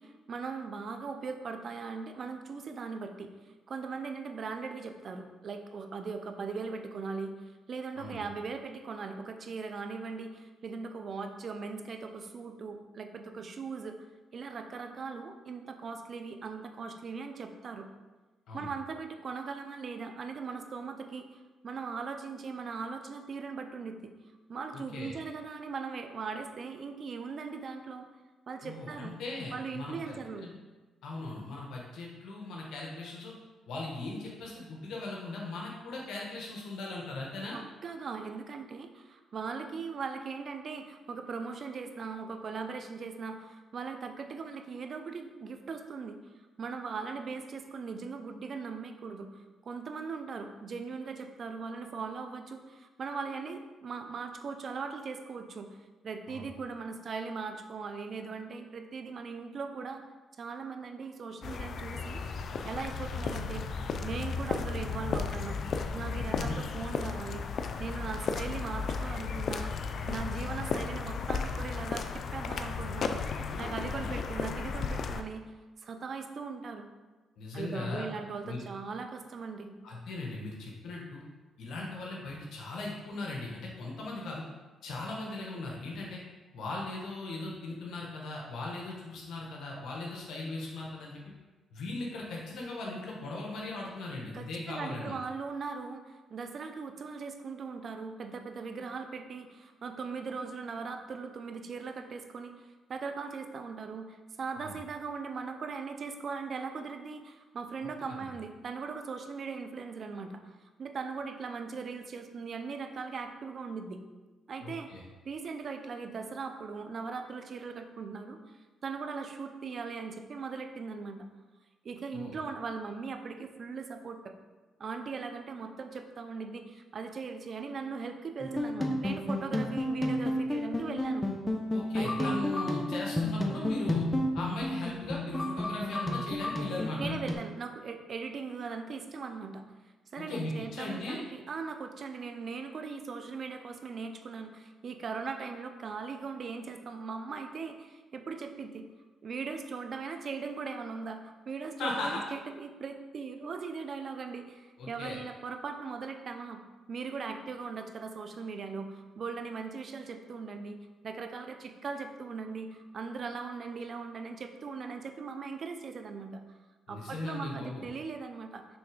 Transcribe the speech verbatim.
మనం బాగా ఉపయోగపడతాయా అంటే, మనం చూసే దాన్ని బట్టి. కొంతమందేంటంటే బ్రాండెడ్‌వి చెప్తారు. లైక్ ఒ అది ఒక పది వేలు పెట్టి కొనాలి. లేదంటే ఒక అవును. యాభై వేలు పెట్టి కొనాలి. ఒక చీర గానివ్వండి, లేదంటే ఒక వాచ్, మెన్స్‌కైతే ఒక సూటు, లేకపోతే ఒక షూస్ ఇలా రకరకాలు ఇంత కాస్ట్‌లీవి, అంత కాస్ట్‌లీవి అని చెప్తారు. మనం అవును. అంత పెట్టి కొనగలమా లేదా అనేది మన స్తోమతకి, మనం ఆలోచించే మన ఆలోచన తీరుని బట్టి ఉండిద్ది. వాళ్ళు ఓకే. చూపించారు గదా! అని మనం ఎ వాడేస్తే ఇంకేముందండి దాంట్లో? వాళ్ళు ఓహ్! చెప్తారు. అంటే వాళ్ళు మన ఇన్‌ఫ్లుయెన్సర్‌లు. బడ్జెట్ అవునవును. మన బడ్జెట్‌లు, మన కాలిక్యులేషన్స్ వాళ్ళు ఏం చెప్పేస్తే గుడ్డిగా వెళ్ళకుండా మనకు కూడా కాలిక్యులేషన్స్ ఉండాలంటారు. అంతేనా? పక్కాగా. ఎందుకంటే వాళ్ళకి వాళ్ళకేంటంటే ఒక ప్రమోషన్ చేసినా, ఒక కొలాబరేషన్ చేసినా వాళ్ళకి తగ్గట్టుగా వాళ్ళకి ఏదో ఒకటి గిఫ్టొస్తుంది. మనం వాళ్ళని బేస్ చేసుకొని నిజంగా గుడ్డిగా నమ్మేయకూడదు. కొంతమందుంటారు జెన్యూన్‌గా చెప్తారు. వాళ్ళని ఫాలో అవ్వచ్చు. మనం వాళ్ళయన్నీ మా మార్చుకోవచ్చు. అలవాట్లు చేసుకోవచ్చు. ప్రతీదీ అవును. కూడా మన స్టైల్‌ని మార్చుకోవాలి. లేదు అంటే ప్రతీదీ మన ఇంట్లో కూడా చాలామందండి ఈ సోషల్ మీడియాని చూసి ఎలా అయిపోతున్నారంటే, నేను కూడా అందులో ఇన్వాల్వ్ అవుతాను. నాకు ఈ రకంగా ఫోను కావాలి. నేను నా స్టైల్‌ని మార్చుకోవాలనుకుంటున్నాను. నా జీవన శైలిని మొత్తాన్ని కూడా ఇలాగా తిప్పేద్దాం అనుకుంటున్నాను. నాకు అది కొనిపెట్టు, నాకు ఇది కొనిపెట్టు అని సతాయిస్తూ ఉంటారు. అయ్య నిజంగా బాబోయ్! ఇలాంటి వాళ్ళతో మీరు చాలా కష్టమండి. అదేనండి. మీరు చెప్పినట్టు ఇలాంటి వాళ్ళే బయట చాలా ఎక్కువున్నారండి. అంటే కొంతమంది కాదు, చాలా మంది ఇలాగే ఉన్నారు. ఏంటంటే వాళ్ళేదో, ఏదో ఏదో తింటున్నారు కదా! వాళ్ళేదో చూస్తున్నారు కదా! వాళ్ళేదో స్టైల్ వేసుకున్నారు కదా! అని చెప్పి వీళ్ళిక్కడ ఖచ్చితంగా వాళ్ళ ఇంట్లో గొడవలు మరీ ఆడుతున్నారండి. ఇదే ఖచ్చితంగా. ఇప్పుడు కావాలని. వాళ్ళు ఉన్నారు. దసరాకి ఉత్సవాలు చేసుకుంటూ ఉంటారు. పెద్ద పెద్ద విగ్రహాలు పెట్టి ఆహ్, తొమ్మిది రోజులు నవరాత్రులు తొమ్మిది చీరలు కట్టేసుకొని రకరకాలు చేస్తా ఉంటారు. సాదా అవును. సీదాగా ఉండి మనం కూడా అయన్నీ చేసుకోవాలంటే ఎలా కుదిరిద్ది? మా ఫ్రెండ్ ఒక అమ్మాయి కుదరదు. ఉంది. తను కూడా ఒక సోషల్ మీడియా ఇన్‌ఫ్లుయెన్సర్ అనమాట. అంటే తను కూడా ఇట్లా మంచిగా రీల్స్ చేస్తుంది. అన్ని రకాలుగా యాక్టివ్‌గా ఉండిద్ది. అయితే ఓకే. రీసెంట్‌గా ఇట్లాగే దసరా అప్పుడు నవరాత్రులు చీరలు కట్టుకుంటున్నారు. తను కూడా అలా షూట్ తీయాలి అని చెప్పి మొదలెట్టిందనమాట. ఇక ఇంట్లో ఓహ్! ఉన్న వాళ్ళ మమ్మీ అప్పటికి ఫుల్ సపోర్ట్. ఆంటీ ఎలాగంటే మొత్తం చెప్తా ఉండిద్ది. అది చెయి, ఇది చెయి అని నన్ను హెల్ప్‌కి పిలిచిందనమాట. నేను ఫోటోగ్రఫీ, వీడియోగ్రఫీ తీయడానికి వెళ్ళాను. ఓకే. అయితే తను చేస్తున్నప్పుడు మీరు ఆ అమ్మాయికి హెల్ప్‌గా మీరు ఫోటోగ్రఫీ అంతా చేయడానికి వెళ్లారుమాట. నేనే వెళ్ళాను. నాకు ఎ ఎడిటింగ్ అదంతా ఇష్టమనమాట. సరే ఓకే. నేను మీకొచ్చా చేద్దాంలే అండి? తనకి ఆ! నాకొచ్చండి. నేను నేను కూడా ఈ సోషల్ మీడియా కోసమే నేర్చుకున్నాను. ఈ కరోనా టైంలో ఖాళీగా ఉండి ఏం చేస్తాం? మా అమ్మ అయితే ఎప్పుడు చెప్పిద్ది. వీడియోస్ చూడడమేనా? చేయడం కూడా ఏమన్నా ఉందా? వీడియోస్ చూడడమే, చేయడమే ప్రతిరోజు ఇదే డైలాగ్ అండి. ఓకే. ఎవరైనా పొరపాటున మొదలెట్టామా, మీరు కూడా యాక్టివ్‌గా ఉండొచ్చు కదా సోషల్ మీడియాలో. బోలెడన్ని మంచి విషయాలు చెప్తూ ఉండండి. రకరకాలుగా చిట్కాలు చెప్తూ ఉండండి. అందరూ అలా ఉండండి, ఇలా ఉండండి అని చెప్తూ ఉండండి అని చెప్పి మా అమ్మ ఎంకరేజ్ చేసేదనమాట. అప్పట్లో నిజంగానండి మాకది బాబు. తెలియలేదనమాట.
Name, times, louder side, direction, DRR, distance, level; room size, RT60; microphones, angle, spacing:
voice 1, 0.0-3.3 3.7-7.3 7.7-14.1 14.3-17.9 18.5-24.1 24.5-28.1 28.5-29.1 29.5-30.5 37.5-46.2 46.6-60.0 60.4-62.2 62.6-63.7 64.0-65.6 65.9-67.4 67.8-73.2 73.6-75.4 75.8-76.9 77.5-79.8 94.3-110.5 110.8-114.0 114.5-114.9 115.3-118.4 118.8-121.2 121.8-124.4 124.8-131.3 131.9-132.4 137.0-139.6 140.1-148.9 149.2-156.6 156.9-160.8 161.0-166.4 166.9-168.6, right 5 dB, 50° right, 6 dB, 0.7 m, -39 dB
voice 2, 24.7-25.1 28.6-30.5 31.0-33.3 33.7-37.6 56.3-56.5 66.3-66.6 73.8-74.1 77.4-78.1 78.4-78.6 79.8-81.2 81.6-84.4 84.8-86.2 86.5-91.2 91.7-95.1 104.6-104.8 108.2-108.3 114.6-115.0 122.1-122.4 131.7-134.1 134.3-137.2 140.2-141.2 151.8-152.2 154.8-155.2 166.9-167.9, left 2 dB, 75° left, -2 dB, 1.1 m, -38 dB
sound 1, 61.4-75.2, left 5 dB, 55° left, 0.5 m, -34 dB
sound 2, 128.4-137.3, left 1 dB, 10° left, 0.9 m, -31 dB
6.2 x 3.5 x 5.0 m, 1.2 s
cardioid pair, 90°, 0 cm